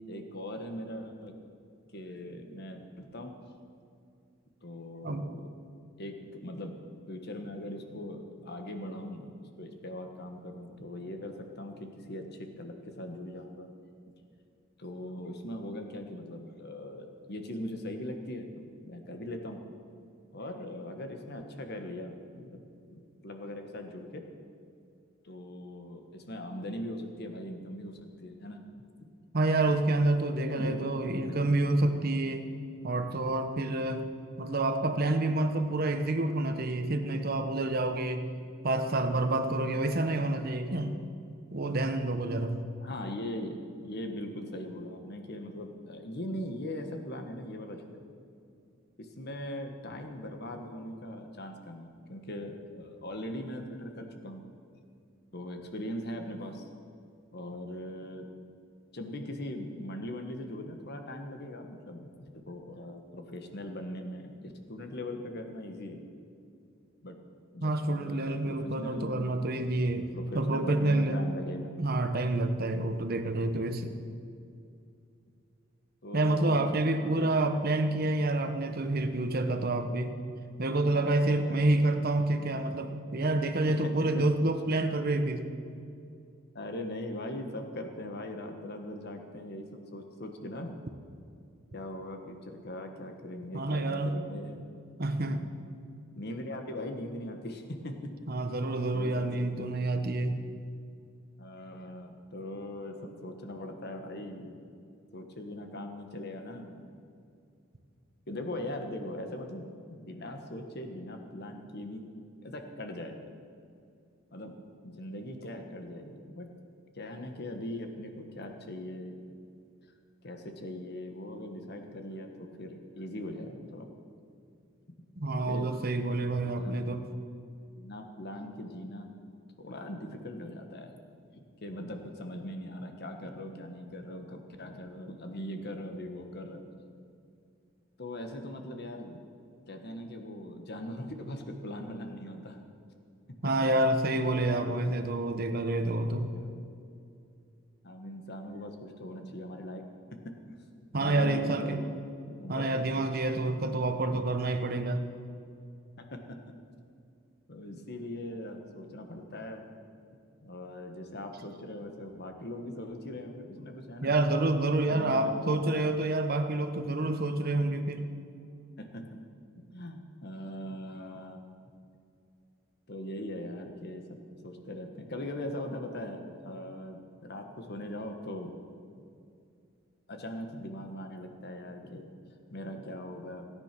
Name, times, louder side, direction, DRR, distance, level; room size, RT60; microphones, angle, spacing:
voice 1, 0.1-1.3 1.9-3.3 4.6-5.5 6.0-6.8 7.1-13.7 14.8-19.6 20.3-22.6 22.9-24.2 25.2-28.6 30.3-31.5 42.8-48.0 49.0-54.4 55.3-56.7 57.3-58.3 58.9-66.0 67.0-67.2 67.5-69.3 70.1-71.7 76.0-77.4 80.9-81.6 83.7-84.2 86.5-90.8 91.7-94.7 96.1-98.1 98.9-100.0 101.4-104.6 105.1-106.9 108.3-112.0 112.4-113.2 114.3-114.5 114.8-116.5 116.9-119.2 120.2-123.9 125.3-125.7 126.6-126.7 127.8-129.1 129.6-130.9 131.3-136.6 138.0-139.2 139.7-142.6 144.6-144.8 146.3-146.7 147.8-150.3 150.9-151.9 152.2-153.1 154.1-154.2 156.0-156.2 157.5-159.6 160.4-164.2 164.9-165.8 168.8-169.2 169.7-171.4 172.9-178.5 180.1-183.4, left 1 dB, 55° left, 5 dB, 1.4 m, -40 dB
voice 2, 29.3-32.5 32.8-34.1 34.4-38.3 38.6-40.9 41.5-42.6 67.6-70.1 70.3-71.2 71.8-73.9 76.1-80.2 80.6-85.5 93.5-94.2 95.0-95.5 98.3-100.4 125.2-127.1 143.4-146.3 150.9-151.8 152.5-155.1 164.0-168.1, right 2 dB, 50° right, 7 dB, 1.0 m, -28 dB
17.5 x 9.8 x 6.0 m, 2.5 s
head